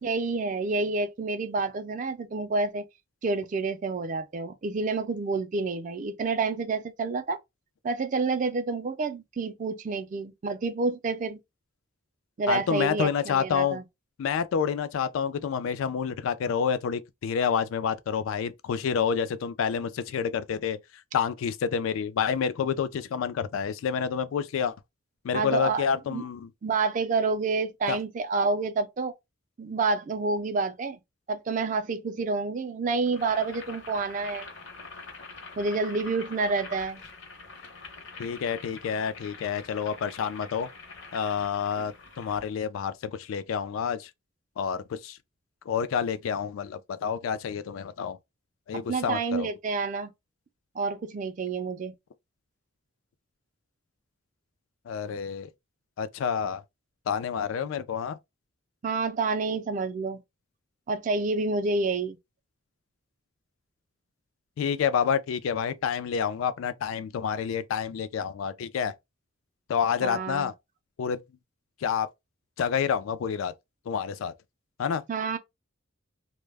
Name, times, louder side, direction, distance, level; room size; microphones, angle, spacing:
voice 1, 0.0-2.8 3.2-7.4 7.8-11.4 12.4-13.8 25.3-26.2 26.6-29.1 29.6-31.0 31.3-34.5 35.6-37.0 48.7-50.1 50.8-51.9 58.8-60.2 60.9-62.2 70.0-70.5 75.1-75.4, right 4 dB, 40° right, 0.3 m, -28 dB
voice 2, 12.5-13.8 14.2-20.8 21.1-24.7 25.2-26.5 27.9-28.0 38.2-40.7 41.1-44.1 44.6-45.2 45.7-48.2 48.7-49.5 54.9-55.5 56.0-56.6 57.1-58.2 64.6-68.9 69.7-70.5 71.0-71.2 71.8-72.1 72.6-73.5 73.9-74.3 74.8-75.0, left 7 dB, 85° left, 0.3 m, -28 dB
Boiling, 33.1-42.5, left 4 dB, 65° left, 0.8 m, -45 dB
2.1 x 2.0 x 3.2 m
head